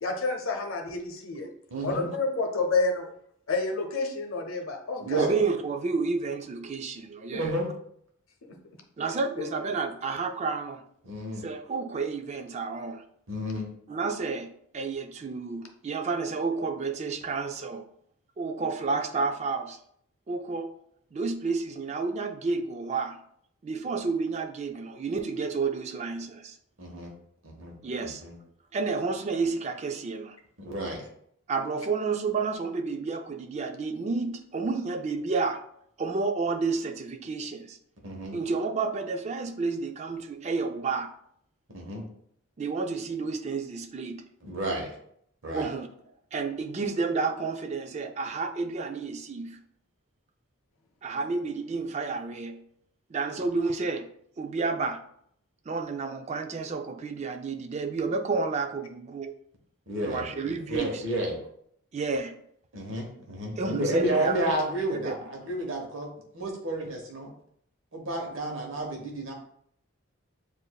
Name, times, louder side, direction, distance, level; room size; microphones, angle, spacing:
voice 1, 0.0-1.5 1.8-3.1 3.5-5.2 9.4-9.5, left 3 dB, 70° left, 0.7 m, -29 dB
voice 2, 1.7-2.1 5.0-5.3 7.3-7.7 11.0-11.4 13.3-13.7 26.8-27.1 27.4-28.4 30.6-31.1 38.0-38.4 41.7-42.0 44.4-44.9 45.4-45.7 59.9-61.4 62.7-66.1 66.3-67.3 67.9-69.3, right 1 dB, 60° right, 1.0 m, -31 dB
voice 3, 5.1-7.5 9.0-10.8 11.4-13.1 13.9-17.9 18.4-19.8 20.3-20.7 21.1-23.2 23.6-26.6 27.8-28.2 28.7-30.4 31.5-35.6 36.0-37.8 38.3-41.1 42.6-44.3 45.5-45.9 46.3-49.6 51.0-52.7 53.1-54.1 54.4-55.0 55.7-59.3 60.0-61.0 61.9-62.3 63.6-64.4 65.0-65.1, right 4 dB, 30° right, 0.3 m, -30 dB
6.9 x 2.5 x 2.3 m
head